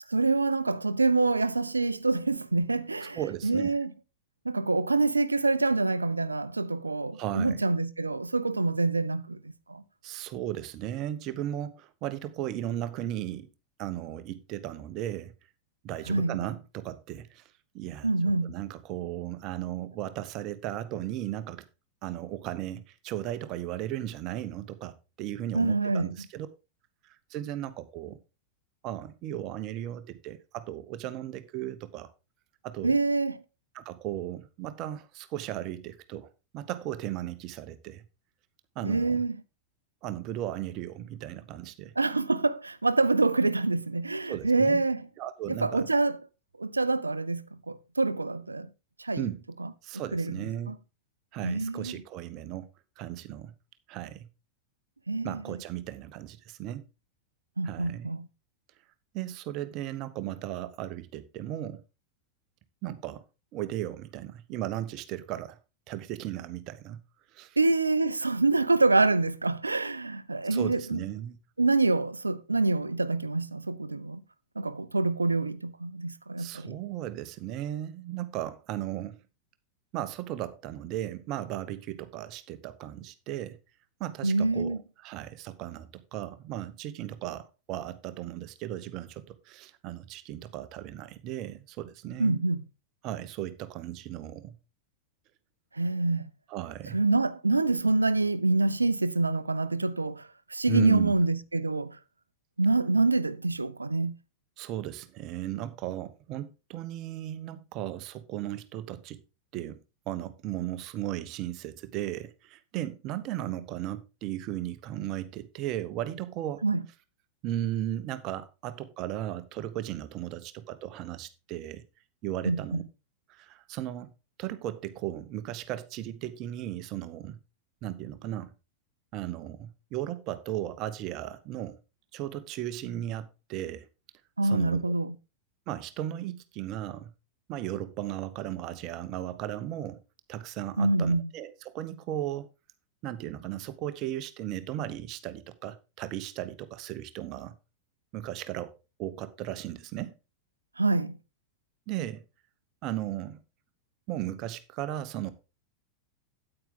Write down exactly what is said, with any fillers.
それはなんかとても優しい人ですね。そうでえすね。え。なんかこうお金請求されちゃうんじゃないかみたいな、ちょっとこう思っちゃはい。うんですけど、そういうことも全然なくですか？そうですね。自分も割とこういろんな国、あの、行ってたので、大丈夫かはい。なとかって、いや、うんうん。ちょっとなんかこう、あの、渡された後に、なんか、あの、お金ちょうだいとか言われるんじゃないのとかっていう風に思ってたんですはい。けど、全然なんかこう、ああ、いいよ、あげるよって言って、あとお茶飲んでくとか、あと、ええ。なんかこう、また少し歩いていくと、またこう手招きされて、あえのえ。あの、ぶどうあげるよみたいな感じで。またぶどうくれたんですね。へそうですね。え。で、あとやっなんかぱお茶お茶だとあれですか、こうトルコだとチャイうん、とかがそうでくれるんですすね。か？はい、少し濃いめの感じの、はい。ま、へえ。紅茶みたいな感じですね。はははい。は。で、それでなんかまた歩いてっても、なんか「おいでよ」みたいな「今ランチしてるから食べてきな」みたいな。ええ、そんなことがあるんですか？そうでええ、すね。何をそ何をいただきました？そこでは。なんかこうトルコ料理とかですか？やっぱり。そうですね。なんかあの、まあ、外だったので、まあ、バーベキューとかしてた感じで、まあ、確かこう、ええ。はい、魚とか、まあ、チキンとかはあったと思うんですけど、自分はちょっと、あの、チキンとかは食べないで、そうですね。うんうん。はい、そういった感じの、へえ。それはい。ななんでそんなにみんな親切なのかなってちょっと不思議に思うんうん。ですけど、ななんでででしょうかね？そうですね。なんか、本当になんか、そこの人たちって、あの、ものすごい親切で、で、なんでなのかなっていう風に考えてて、割とこはい。う、うーん、なんか後からトルコ人の友達とかと話して言われたの、うんうん。その、トルコってこう、昔から地理的にその、なんていうのかな、あの、ヨーロッパとアジアのちょうど中心にあって、ああ、なるそのほど。まあ、人の行き来が、まあ、ヨーロッパ側からもアジア側からもたくさんあったので、うんうん。そこにこう、なんていうのかな、そこを経由して寝泊まりしたりとか、旅したりとかする人が昔から多かったらしいんですね。はい。で、あの、もう昔からその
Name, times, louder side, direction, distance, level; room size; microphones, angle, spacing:
voice 1, 0.1-3.9 4.4-9.8 16.1-16.4 18.0-18.6 25.5-26.1 32.8-33.4 38.8-39.4 42.0-45.0 45.5-46.2 46.6-48.7 49.0-49.3 49.6-49.7 50.1-50.3 50.7-50.8 51.4-52.0 55.1-55.6 57.6-58.3 67.6-71.0 71.6-74.2 74.6-76.8 84.2-84.8 92.2-92.6 95.7-96.2 96.9-102.0 102.6-104.1 116.6-116.8 122.4-122.8 134.4-135.1 140.8-141.3 150.8-151.2, right 3 dB, 80° right, 0.6 m, -26 dB
voice 2, 3.0-3.7 7.1-7.6 10.0-13.5 13.8-15.3 15.8-17.4 17.7-21.7 22.0-26.5 27.0-28.2 28.8-32.1 32.6-32.9 33.7-38.0 38.7-39.2 40.0-41.9 44.3-44.8 45.2-45.8 49.2-49.4 49.8-50.7 51.3-52.7 53.0-53.5 53.9-54.3 55.2-56.8 57.6-58.1 59.1-61.8 62.8-63.2 63.5-65.6 65.9-67.0 67.3-67.6 70.5-71.4 76.4-79.2 79.9-83.6 84.0-92.4 93.0-94.5 96.5-97.0 100.7-101.2 104.6-109.2 109.5-109.8 110.1-116.6 117.4-121.8 122.2-122.8 123.3-124.1 124.4-127.4 127.8-128.5 129.1-131.8 132.1-133.9 134.4-134.9 135.7-137.1 137.5-140.0 140.3-142.5 143.0-147.5 148.1-148.7 149.0-150.1 151.9-152.2 152.8-153.4 154.1-155.3, right 13 dB, 40° right, 1.0 m, -36 dB
9.1 x 8.9 x 3.7 m
figure-of-eight pair, 90°, 0 cm